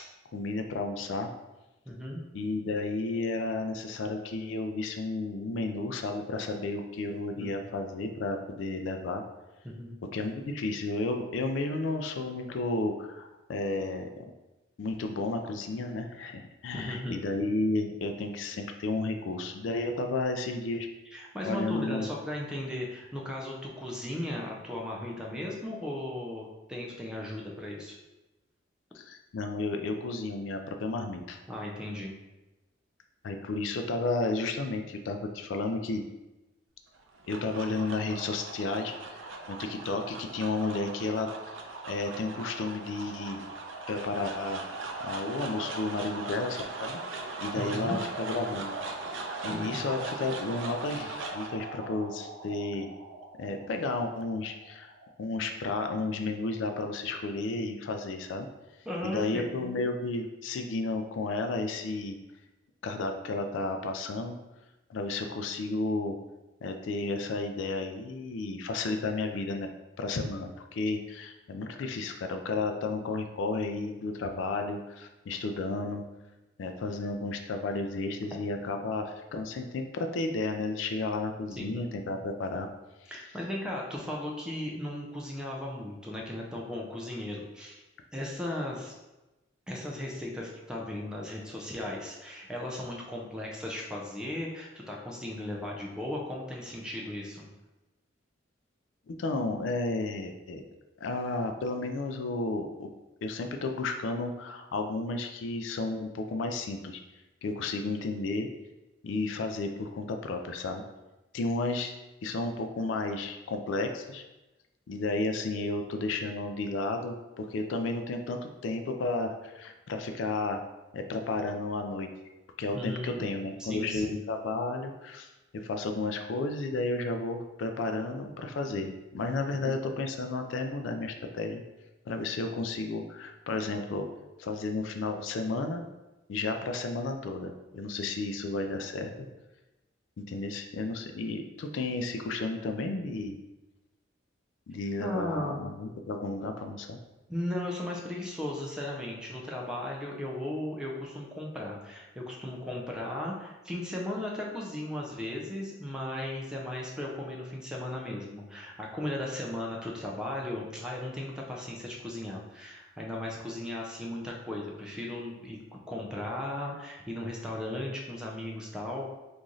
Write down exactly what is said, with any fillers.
comida para almoçar, Uhum. e daí era necessário que eu visse um um menu, sabe, para saber o que eu iria Uhum. fazer para poder levar, Uhum. porque é muito difícil. Eu eu mesmo não sou muito, eh, muito bom na cozinha, né, e Uhum. daí eu tenho que sempre ter um recurso. Daí eu estava esses dias Mas uma olhando dúvida, no só para entender, no caso, tu cozinha a tua marmita mesmo ou tem, tu tem ajuda para isso? não, eu eu cozinho minha própria marmita. Ah, entendi. Aí por isso eu estava justamente, eu estava te falando que eu estava olhando nas redes sociais, no TikTok, que tinha uma mulher que ela eh, tem o costume de preparar a, a, o almoço do marido dela, sabe? E daí ela Uhum. fica gravando. E nisso ela fica dando altas dicas para você eh, pegar uns, uns, pra, uns menus lá para você escolher e fazer, sabe? E Ah, daí eu tô sim. meio que seguindo com ela esse cardápio que ela tá passando, para ver se eu consigo é, ter essa ideia aí e facilitar minha vida, né, pra semana, porque é muito difícil, cara. O cara tá no corre-corre aí do trabalho, estudando, é, fazendo alguns trabalhos extras e acaba ficando sem tempo para ter ideia, né? Ele chega lá na cozinha, Sim. tentar preparar. Mas vem cá, tu falou que não cozinhava muito, né? Que não é tão bom cozinheiro. Essas Essas receitas que tu tá vendo nas redes sociais, elas são muito complexas de fazer? Tu tá conseguindo levar de boa? Como tem sentido isso? Então, é, a, pelo menos o, o- eu sempre estou buscando algumas que são um pouco mais simples, que eu consigo entender e fazer por conta própria, sabe? Tem umas que são um pouco mais complexas, e daí assim eu tô deixando de lado, porque eu também não tenho tanto tempo para para ficar é, preparando à noite, porque é o tempo que eu Hum, tenho, né? Quando eu sim, chego do sim. trabalho, eu faço algumas coisas e daí eu já vou preparando para fazer. Mas na verdade eu Uhum. estou pensando até em mudar minha estratégia para ver se eu consigo, por exemplo, fazer no final de semana já para a semana toda. Eu não sei se isso vai dar certo, entendeu? Eu não sei. E tu tem esse costume também de, de levar Ah, marmita para algum lugar para almoçar? não, eu sou mais preguiçoso, sinceramente. No trabalho, eu ou eu costumo comprar. Eu costumo comprar. Fim de semana eu até cozinho às vezes, mas é mais para eu comer no fim de semana mesmo. A comida da semana para o trabalho, ah, eu não tenho muita paciência de cozinhar. Ainda mais cozinhar assim muita coisa. Eu prefiro ir comprar, ir num restaurante com os amigos e tal.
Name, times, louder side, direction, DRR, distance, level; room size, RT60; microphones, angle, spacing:
voice 1, 0.3-1.3 2.3-9.2 10.1-14.1 14.8-20.9 21.4-22.1 28.9-31.4 33.2-36.0 37.3-39.2 39.5-41.6 41.9-43.4 43.9-44.6 45.0-47.0 47.4-48.8 49.4-52.9 53.4-54.9 55.2-58.5 59.0-62.2 62.8-64.4 64.9-66.2 66.6-69.7 70.0-76.0 76.6-82.7 83.0-83.1 99.1-100.6 101.0-102.9 103.2-107.0 107.4-108.5 109.0-110.8 111.3-111.9 112.2-114.2 114.9-120.6 120.9-122.1 122.6-131.6 132.1-134.1 134.4-135.8 136.3-139.1 140.2-143.4 144.7-147.0, left 3 dB, 75° left, 5 dB, 0.4 m, -32 dB
voice 2, 1.9-2.2 7.4-7.5 9.6-10.0 16.7-17.2 21.1-28.0 31.5-32.1 47.6-48.0 49.5-49.8 58.9-59.5 81.6-81.8 83.1-87.8 88.1-88.9 89.7-97.4 122.7-123.3 123.6-124.2 129.5-129.8 145.0-145.6 147.3-169.1, left 1 dB, 5° right, -2 dB, 0.4 m, -36 dB
sound 1, 37.0-55.3, right 3 dB, 85° right, 0.5 m, -39 dB
3.0 x 2.5 x 3.7 m, 1.0 s
head